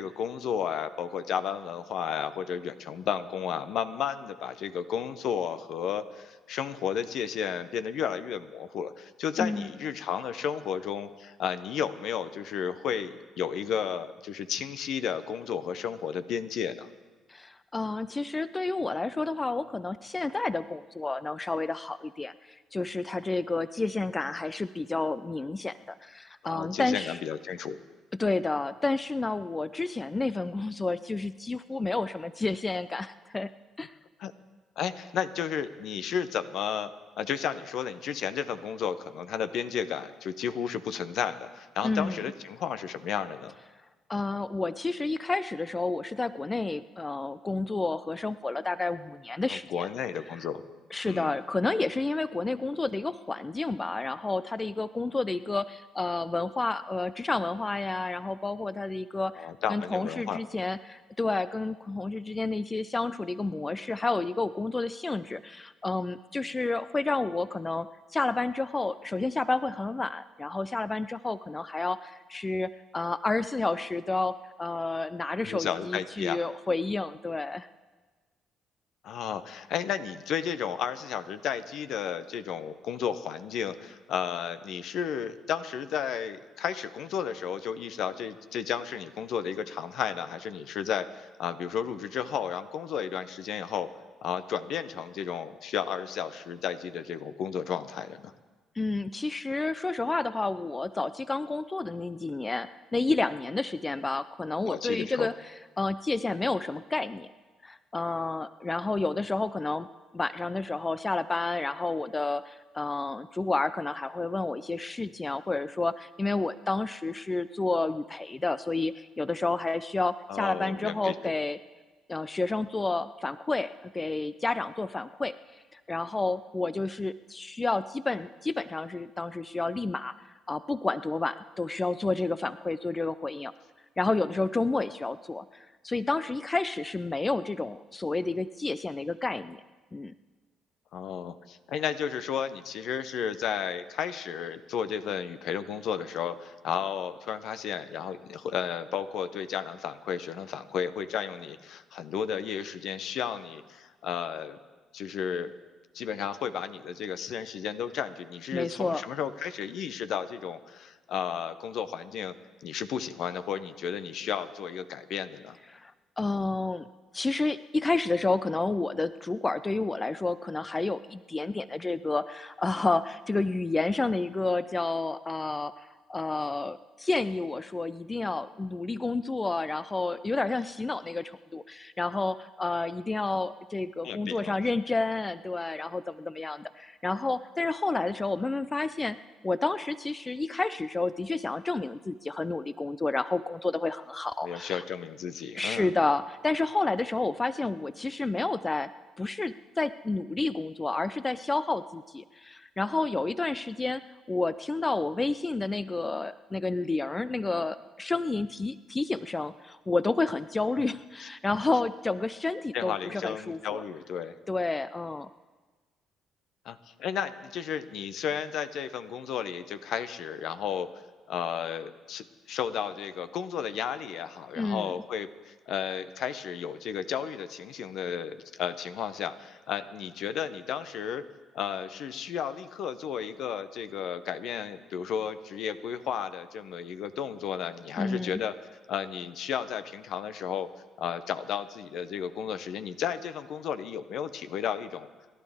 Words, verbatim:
这个工作啊，包括加班文化呀、或者远程办公啊，慢慢的把这个工作和生活的界限变得越来越模糊了。就在你嗯。日常的生活中，啊、你有没有就是会有一个就是清晰的工作和生活的边界呢？呃，其实对于我来说的话，我可能现在的工作能稍微的好一点，就是它这个界限感还是比较明显的。啊，嗯，界限感比但是较清楚。对的，但是呢，我之前那份工作就是几乎没有什么界限感，对。哎，那就是你是怎么啊？就像你说的，你之前这份工作可能它的边界感就几乎是不存在的，然后当时的嗯。情况是什么样的呢？呃，我其实一开始的时候，我是在国内呃工作和生活了大概五年的呃，时间。国内的工作，嗯。是的，可能也是因为国内工作的一个环境吧，然后它的一个工作的一个呃文化，呃职场文化呀，然后包括它的一个啊，大跟环境同事文化。之前对跟同事之间的一些相处的一个模式，还有一个我工作的性质，嗯，就是会让我可能下了班之后，首先下班会很晚，然后下了班之后可能还要是呃二十四小时都要呃拿着手机像待机啊。去回应，对。啊，哎，那你对这种二十四小时待机的这种工作环境，呃，你是当时在开始工作的时候就意识到这这将是你工作的一个常态呢？还是你是在啊，比如说入职之后，然后工作一段时间以后，啊，转变成这种需要二十四小时待机的这种工作状态的呢？嗯，其实说实话的话，我早期刚工作的那几年，那一两年的时间吧，可能我早期对于这个，的时候。呃，界限没有什么概念。呃，然后有的时候可能晚上的时候下了班，然后我的嗯、呃主管儿可能还会问我一些事情，或者说因为我当时是做语培的，所以有的时候还需要下了班哦，之后语言培训。给呃学生做反馈，给家长做反馈，然后我就是需要基本基本上是当时需要立马啊、不管多晚都需要做这个反馈，做这个回应，然后有的时候周末也需要做。所以当时一开始是没有这种所谓的一个界限的一个概念，嗯。哦，哎，那就是说你其实是在开始做这份语培的工作的时候，然后突然发现，然后呃，包括对家长反馈、学生反馈，会占用你很多的业余时间，需要你呃，就是基本上会把你的这个私人时间都占据。你是没错。从什么时候开始意识到这种呃工作环境你是不喜欢的，或者你觉得你需要做一个改变的呢？嗯，其实一开始的时候，可能我的主管儿对于我来说，可能还有一点点的这个，呃，这个语言上的一个叫呃呃，建议我说一定要努力工作，然后有点儿像洗脑那个程度，然后呃，一定要这个面壁。工作上认真，对，然后怎么怎么样的。然后，但是后来的时候，我慢慢发现，我当时其实一开始的时候的确想要证明自己很努力工作，然后工作的会很好，也需要证明自己，嗯。是的，但是后来的时候，我发现我其实没有在，不是在努力工作，而是在消耗自己。然后有一段时间，我听到我微信的那个那个铃儿，那个声音提提醒声，我都会很焦虑，然后整个身体电话铃都不是很舒服。声焦虑，对。对，嗯。啊，哎，那就是你虽然在这份工作里就开始，然后呃受受到这个工作的压力也好，然后嗯。会呃开始有这个焦虑的情形的呃情况下，呃，你觉得你当时呃是需要立刻做一个这个改变，比如说职业规划的这么一个动作呢？你还是觉嗯。得呃你需要在平常的时候呃找到自己的这个工作时间？你在这份工作里有没有体会到一种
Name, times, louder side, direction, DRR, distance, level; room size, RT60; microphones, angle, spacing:
voice 1, 0.0-16.9 26.4-27.8 34.2-34.3 34.8-43.5 49.5-50.6 51.1-51.4 59.3-60.4 75.4-76.4 79.0-93.9 94.2-98.3 104.0-104.1 104.6-105.3 120.3-121.3 140.9-154.6 154.9-155.5 155.9-162.4 162.6-165.6 184.0-184.5 194.4-195.9 211.2-211.3 212.7-214.3 216.6-220.9 221.3-231.2 231.5-238.5 238.9-240.7 241.0-245.1, left 8 dB, 65° left, 12 dB, 0.7 m, -33 dB
voice 2, 17.3-27.2 28.2-33.5 33.8-33.9 41.8-42.2 44.1-49.9 50.9-77.7 98.8-105.3 105.8-107.3 107.6-121.6 122.1-125.3 125.7-130.1 130.5-133.5 134.0-139.6 139.9-140.1 158.5-159.0 165.7-165.9 166.2-166.9 167.1-189.2 189.4-194.8 195.5-198.9 199.2-204.0 204.3-213.8 214.5-215.3 224.6-224.9 238.0-238.4, left 3 dB, 25° left, 15 dB, 0.4 m, -30 dB
29.5 x 11.5 x 3.6 m, 1.3 s
hypercardioid pair, 55°, 0 cm